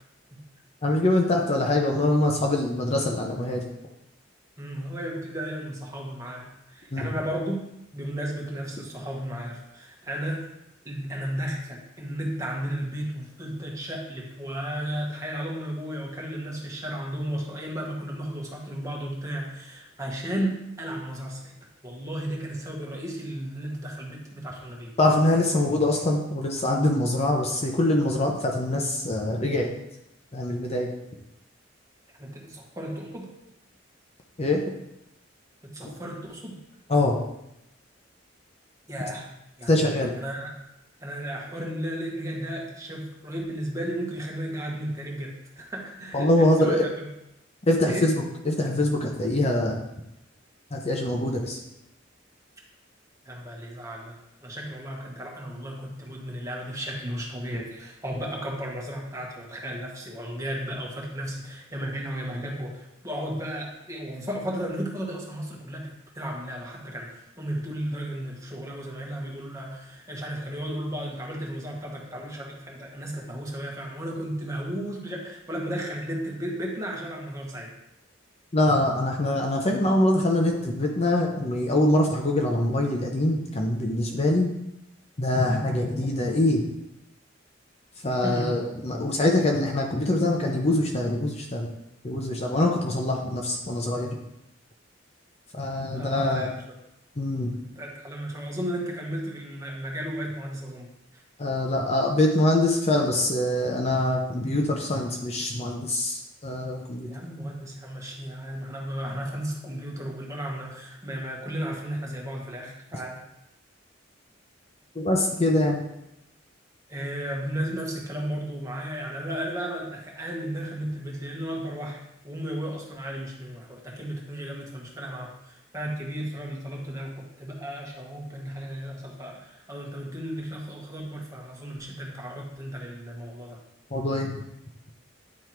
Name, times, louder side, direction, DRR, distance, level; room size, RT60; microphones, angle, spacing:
voice 1, 0.8-3.6 6.9-7.1 25.0-29.7 30.3-30.9 34.4-34.6 36.9-37.2 39.7-40.1 46.1-46.8 47.6-48.1 48.4-49.8 50.7-51.6 78.5-84.5 85.2-86.6 88.0-91.7 92.0-94.2 95.5-96.5 97.2-97.5 101.4-107.1 115.0-115.8 133.9-134.4, left 1 dB, 35° left, 1 dB, 0.7 m, -24 dB
voice 2, 4.6-7.6 7.9-10.5 10.8-21.5 21.8-24.9 32.2-33.3 35.7-36.6 38.9-39.3 39.6-40.5 41.0-47.1 47.8-48.1 53.2-77.7 88.2-88.5 95.9-96.5 97.7-100.9 101.1-101.2 107.0-113.2 116.9-133.6, equal, 15° right, -2 dB, 1.4 m, -34 dB
9.6 x 3.5 x 4.5 m, 0.86 s
head